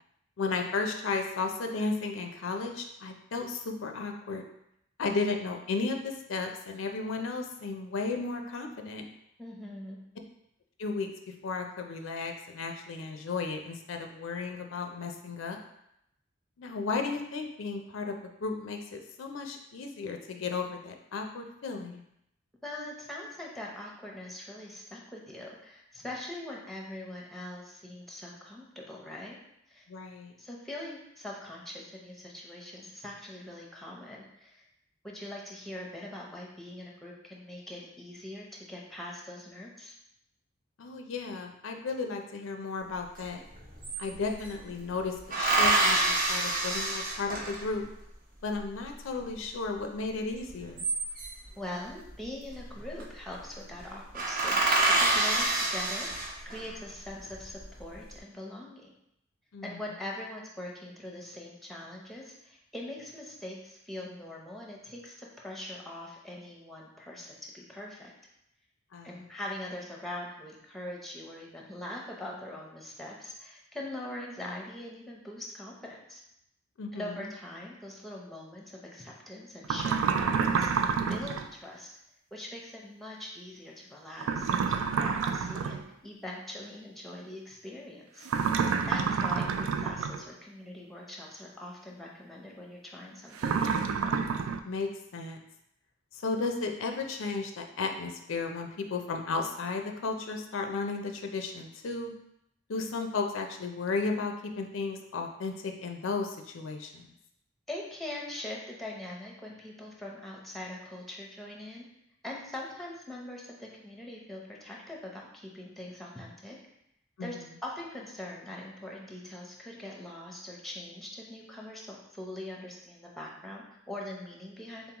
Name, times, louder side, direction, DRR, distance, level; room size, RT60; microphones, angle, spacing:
voice 1, 0.4-4.4 5.0-9.0 10.8-11.1 11.4-15.6 16.6-22.0 29.9-30.4 40.8-43.4 44.0-47.9 48.4-50.9 59.5-59.8 68.9-69.2 76.8-77.3 88.8-89.2 94.6-95.4 96.1-102.1 102.7-107.1 117.2-117.4, left 4 dB, 70° left, 4 dB, 0.4 m, -34 dB
voice 2, 9.4-10.0 22.6-29.4 29.7-29.9 30.4-34.7 35.0-39.9 51.6-58.9 59.6-68.1 69.0-76.2 76.9-81.9 82.3-88.3 88.9-93.8 107.7-111.9 112.2-116.6 117.2-117.4 117.6-124.9, left 1 dB, ahead, -2 dB, 0.7 m, -42 dB
sound 1, 43.2-43.3 43.5-44.6 45.3-47.8 50.5-51.5 52.6-53.0 53.3-53.5 53.8-53.9 54.1-56.7 57.3-57.9, right 2 dB, 45° right, 0.8 m, -27 dB
sound 2, 79.6-81.5 84.2-85.9 88.2-90.2 93.4-94.6, right 6 dB, 90° right, 0.3 m, -28 dB
3.7 x 3.6 x 2.9 m, 0.79 s
head